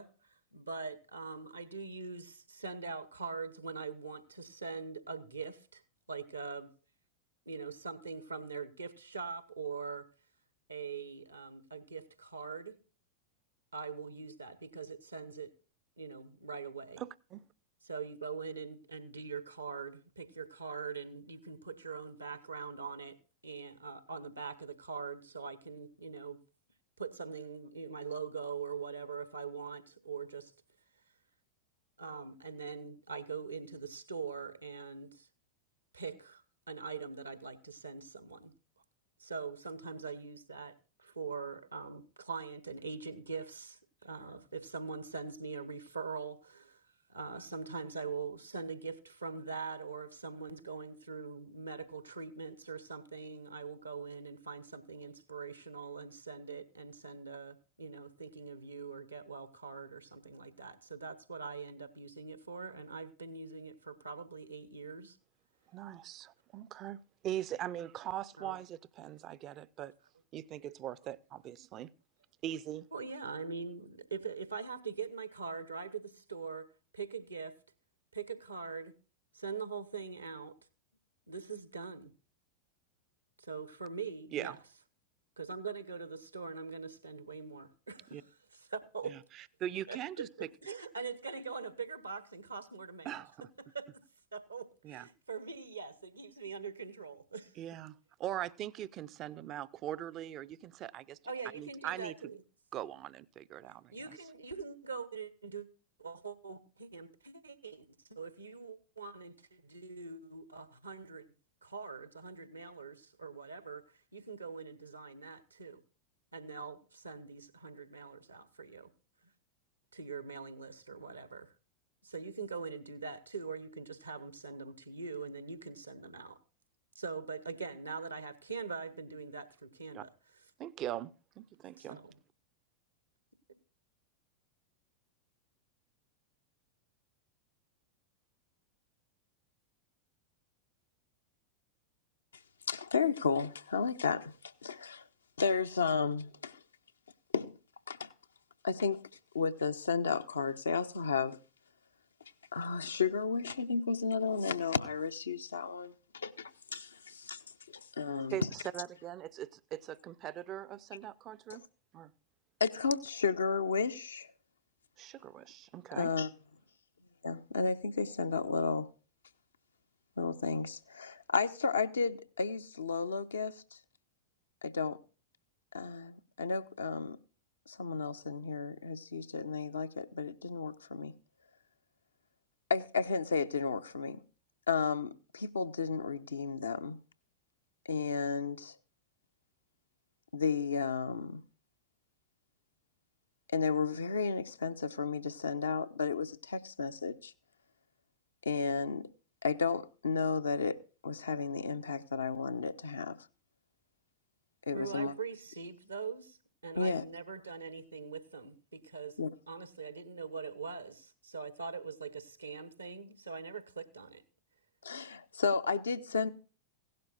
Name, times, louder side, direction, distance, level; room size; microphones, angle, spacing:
voice 1, 0.0-5.8 6.1-6.7 7.5-10.1 10.7-12.8 13.7-15.5 16.0-17.0 17.8-23.2 23.4-26.4 27.0-30.5 32.0-35.3 35.9-38.5 39.2-46.8 47.1-65.2 68.4-68.6 72.9-76.7 76.9-77.5 78.1-78.9 79.3-80.5 81.3-82.1 83.4-84.6 85.4-89.1 89.9-93.2 93.7-94.0 94.3-97.5 101.2-102.4 103.9-105.7 106.0-111.3 111.6-115.8 116.3-118.9 119.9-121.5 122.0-126.4 126.9-130.1 131.8-132.1 204.7-206.4 206.6-209.2 209.5-214.2, right 5 dB, 80° right, 1.1 m, -43 dB
voice 2, 17.0-17.5 65.7-69.9 70.3-71.9 72.4-72.9 84.3-84.6 88.1-88.2 89.1-89.2 89.6-90.5 93.1-93.5 94.8-95.1 97.6-101.2 101.5-102.1 102.7-104.1 129.9-130.0 130.6-132.0 158.3-161.6 161.9-162.1 165.0-166.1, right 12 dB, 35° right, 0.5 m, -41 dB
voice 3, 142.7-144.3 144.6-145.1 145.4-146.6 147.3-147.6 147.9-148.1 148.6-149.0 149.3-151.4 152.5-157.4 158.0-158.4 162.6-164.3 166.0-166.3 167.2-168.9 170.2-173.6 174.6-175.0 175.7-177.2 177.7-181.1 182.7-184.2 184.7-187.0 187.9-188.8 190.3-191.4 193.5-197.3 198.4-199.1 199.4-203.2 204.7-205.1 206.7-207.0 209.2-209.3 214.8-216.3, left 5 dB, 70° left, 0.6 m, -33 dB
16.5 x 12.0 x 2.5 m
figure-of-eight pair, 90°, 0 cm